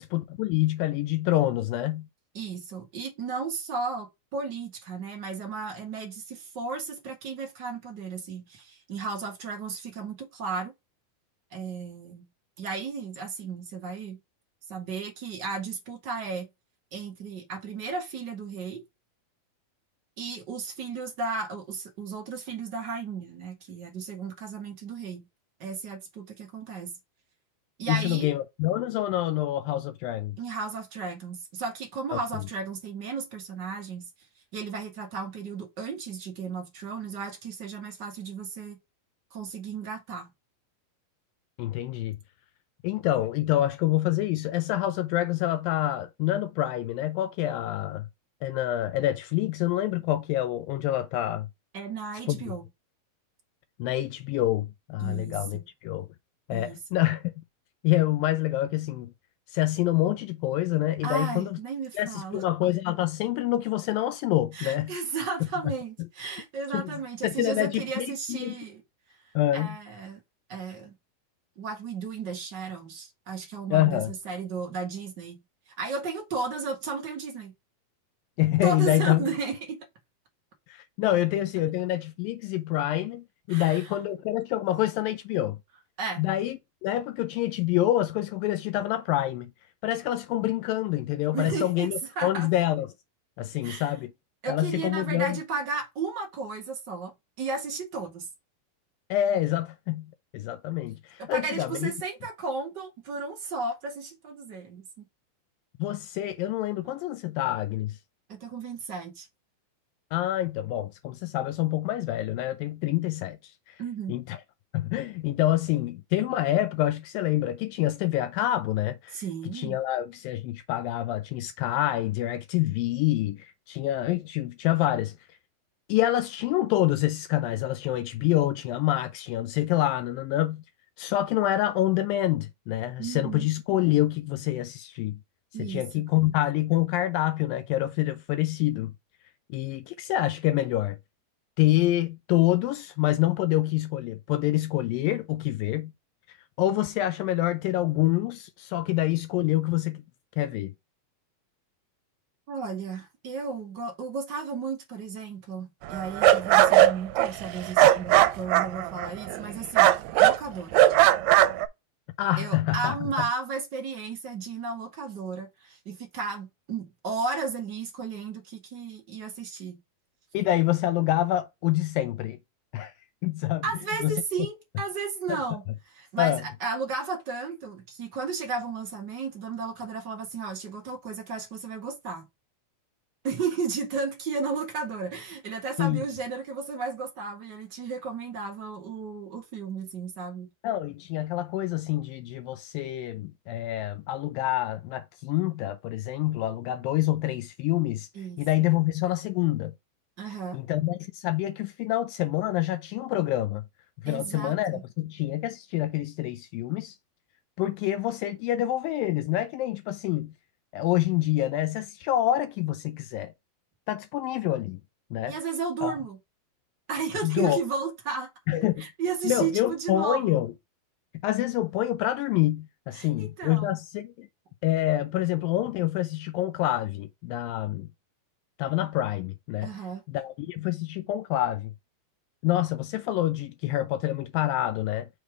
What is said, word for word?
Disputa política ali de tronos, né? Isso, e não só política, né, mas é uma é mede-se forças para quem vai ficar no poder, assim. Em House of Dragons fica muito claro. é, E aí, assim, você vai saber que a disputa é entre a primeira filha do rei e os filhos da os, os outros filhos da rainha, né, que é do segundo casamento do rei. Essa é a disputa que acontece. E Isso no Game aí, of Thrones ou no, no House of Dragons? em House of Dragons. Só que como House of Ok. Dragons tem menos personagens e ele vai retratar um período antes de Game of Thrones, eu acho que seja mais fácil de você conseguir engatar. Entendi. Então, então acho que eu vou fazer isso. Essa House of Dragons, ela tá. Não é no Prime, né? Qual que é a. É na é Netflix? Eu não lembro qual que é o- onde ela tá É na disponível. H B O. Na H B O. Ah, legal, na Isso, H B O. É. isso. na- E é, o mais legal é que assim, você assina um monte de coisa, né? E daí quando Ai, você nem me quer assistir fala. uma coisa, ela tá sempre no que você não assinou, né? Exatamente, Tipo, exatamente. você Esses assina dias eu queria Netflix. assistir Ah, é, é, What We Do in the Shadows, acho que é o nome dessa Aham. série do, da Disney. Aí eu tenho todas, eu só não tenho Disney. E Todas daí tá. eu tenho. Não, eu tenho assim, eu tenho Netflix e Prime, e daí quando eu quero assistir alguma coisa, tá na H B O. É, Daí, na época que eu tinha H B O, as coisas que eu queria assistir estavam na Prime. Parece que elas ficam brincando, entendeu? Parece que é o Game of Thrones exato. delas, assim, sabe? Eu Elas queria, ficam na verdade, mudando. pagar uma coisa só e assistir todos. É, exata... exatamente. Eu pagaria, tipo, Antigamente, sessenta conto por um só pra assistir todos eles. você, eu não lembro quantos anos você tá, Agnes? Eu tô com vinte e sete. Ah, então, bom, como você sabe, eu sou um pouco mais velho, né? Eu tenho trinta e sete. Uhum. Então, então assim, teve uma época, eu acho que você lembra, que tinha as T V a cabo, né? Que tinha Sim. lá, que se a gente pagava, tinha Sky, DirecTV, tinha, tinha, tinha várias. E elas tinham todos esses canais, elas tinham H B O, tinha Max, tinha não sei o que lá, nananã. Só que não era on demand, né? Você não podia Uhum. escolher o que que você ia assistir. Você tinha que Isso. contar ali com o cardápio, né? Que era ofere- oferecido. E o que que você acha que é melhor? Ter todos, mas não poder o que escolher, poder escolher o que ver? Ou você acha melhor ter alguns, só que daí escolher o que você que- quer ver? Olha, eu, go- eu gostava muito, por exemplo, e aí eu vou ser muito saudosista com meu quando eu vou falar isso, mas assim, locadora. Eu Ah, amava a experiência de ir na locadora e ficar hum, horas ali escolhendo o que, que ia assistir. e daí você alugava o de sempre, Às sabe? vezes Você. sim, às vezes não. Mas Ah, a- alugava tanto que quando chegava um lançamento, o dono da locadora falava assim, ó, chegou tal coisa que eu acho que você vai gostar. De tanto que ia na locadora. Ele até sabia o sim. gênero que você mais gostava e ele te recomendava o, o filme, assim, sabe? Não, e tinha aquela coisa assim de, de você é, alugar na quinta, por exemplo, alugar dois ou três filmes e daí Isso. devolver só na segunda. Aham. Então, daí você sabia que o final de semana já tinha um programa. O final de semana era, Exato. você tinha que assistir aqueles três filmes, porque você ia devolver eles. Não é que nem, tipo assim, é, hoje em dia, né? Você assiste a hora que você quiser. Tá disponível ali, E né? às vezes eu Ah, durmo. Aí eu tenho que do... voltar e assistir, Não, tipo, eu de novo. ponho. Às vezes eu ponho pra dormir. Assim, eu já Então. sei. É, por exemplo, ontem eu fui assistir Conclave, da... tava na Prime, né? Aham. Daí eu fui assistir Conclave. Nossa, você falou de que Harry Potter é muito parado, né?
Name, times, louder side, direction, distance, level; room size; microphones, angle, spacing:
voice 1, 0.0-2.1 27.9-30.4 32.1-32.2 41.6-42.2 42.8-48.1 48.4-51.5 52.3-52.5 53.8-56.1 56.5-57.4 57.8-59.1 59.5-61.6 62.0-64.9 65.6-65.7 66.7-68.6 69.4-69.8 73.7-74.1 78.4-79.2 80.7-85.6 86.2-89.5 89.8-92.9 93.4-94.1 94.5-95.4 99.1-101.9 105.8-108.0 110.1-113.5 114.1-114.4 114.7-119.2 119.5-125.2 125.9-130.6 131.0-135.2 135.6-138.9 139.5-141.0 141.6-145.9 146.6-150.0 150.4-150.7 162.2-163.3 170.3-172.4 172.7-172.9 173.2-173.7 174.0-174.2 175.3-175.4 176.2-176.5 185.8-186.0 190.6-198.1 198.4-199.7 200.5-203.6 204.0-207.0 207.6-210.3 210.7-213.3 213.9-214.8 215.1-215.3 215.8-215.9 217.2-217.6 218.5-218.9 219.2-220.5 221.2-224.3 224.6-227.9 228.6-229.7 230.1-231.7 232.4-235.1, left 14 dB, 80° left, 2.1 m, -27 dB
voice 2, 2.3-10.7 11.5-12.3 12.6-14.2 14.7-16.5 16.9-18.8 20.2-25.3 25.6-27.0 27.8-28.3 30.4-34.1 34.5-38.8 39.3-40.3 51.7-52.7 55.0-55.6 56.5-56.8 61.0-62.4 64.5-68.8 69.5-70.2 70.5-70.9 71.6-75.4 75.8-77.5 78.6-79.8 83.5-83.9 86.0-86.2 91.3-91.9 92.2-92.5 93.6-93.9 94.4-98.3 101.2-105.0 108.3-109.3 113.8-114.1 119.1-119.8 133.0-133.5 135.5-136.0 152.5-160.8 162.4-169.8 173.6-175.6 175.9-182.3 183.2-190.5 198.1-198.7 200.2-200.6 204.0-204.8 215.3-216.2 216.9-218.3 218.8-220.4 222.9-223.8 229.6-230.0, right 5 dB, 60° right, 1.1 m, -34 dB
sound 1, 155.9-159.5 159.8-160.4 160.7-161.7, right 14 dB, 90° right, 2.6 m, -18 dB
6.4 x 3.4 x 4.5 m
omnidirectional pair, 4.5 m